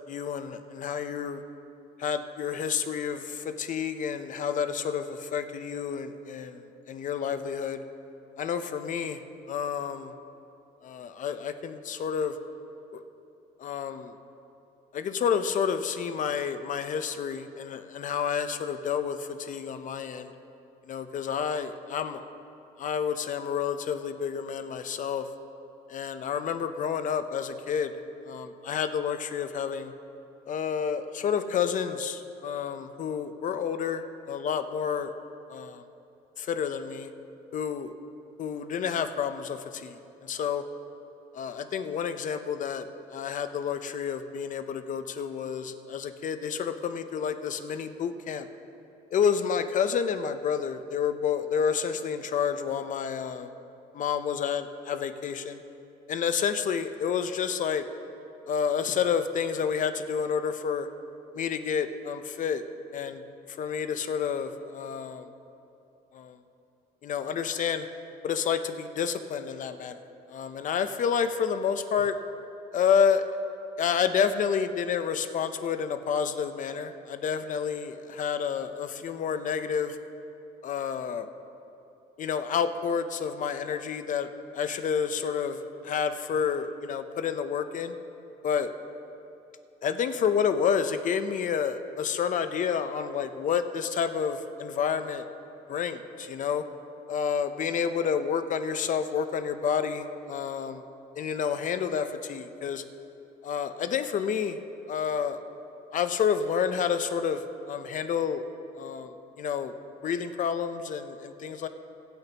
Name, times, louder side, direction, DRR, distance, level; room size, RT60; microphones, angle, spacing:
voice 1, 0.1-1.4 2.0-7.8 8.4-9.2 9.5-10.1 10.8-12.3 12.9-13.0 13.6-14.1 14.9-20.3 20.9-22.3 22.8-25.3 25.9-27.9 28.3-29.9 30.5-35.1 35.5-35.8 36.4-37.1 37.5-37.9 38.4-40.6 41.3-48.5 49.1-53.5 53.9-55.6 56.1-57.8 58.5-60.9 61.3-62.6 62.9-63.2 63.5-65.3 66.1-66.4 67.0-67.9 68.2-70.0 70.3-72.2 72.7-73.2 73.8-80.0 80.6-81.3 82.2-84.3 84.5-87.9 88.4-88.7 89.8-95.2 95.7-96.6 97.1-100.8 101.2-102.8 103.4-104.6 104.9-105.4 105.9-108.5 108.8-109.7 110.0-111.7, left 7 dB, 50° left, 9 dB, 0.7 m, -29 dB
22.0 x 8.9 x 3.0 m, 2.9 s
cardioid pair, 110°, 17 cm